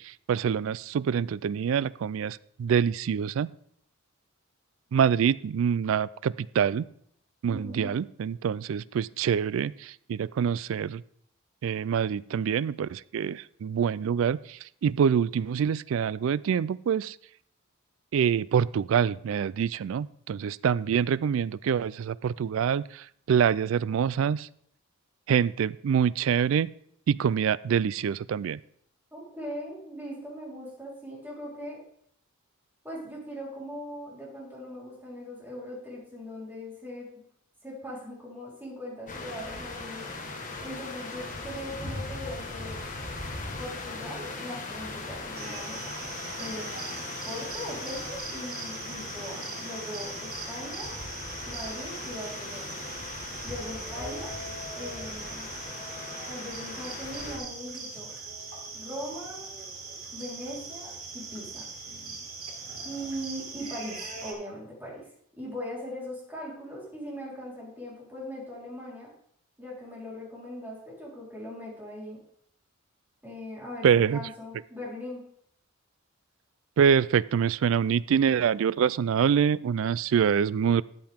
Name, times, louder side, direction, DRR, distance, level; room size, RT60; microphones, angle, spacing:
voice 1, 0.0-3.5 4.9-6.9 7.4-11.0 11.6-17.2 18.1-24.5 25.3-26.7 27.1-28.6 73.8-74.2 76.8-80.8, right 7 dB, 70° right, 20 dB, 0.3 m, -25 dB
voice 2, 7.5-7.9 29.1-31.8 32.8-37.1 37.6-40.1 40.6-42.8 43.6-45.8 46.4-46.7 47.2-50.9 51.5-52.8 53.4-54.3 54.7-55.5 56.3-58.1 58.7-59.4 60.1-61.7 62.8-65.0 65.4-69.1 69.6-72.2 73.2-75.2, equal, 10° right, -6 dB, 4.0 m, -40 dB
sound 1, 39.1-57.4, left 3 dB, 40° left, 1.5 m, -39 dB
sound 2, 45.3-64.3, right 3 dB, 90° right, 3.6 m, -40 dB
13.0 x 7.7 x 3.6 m, 0.66 s
head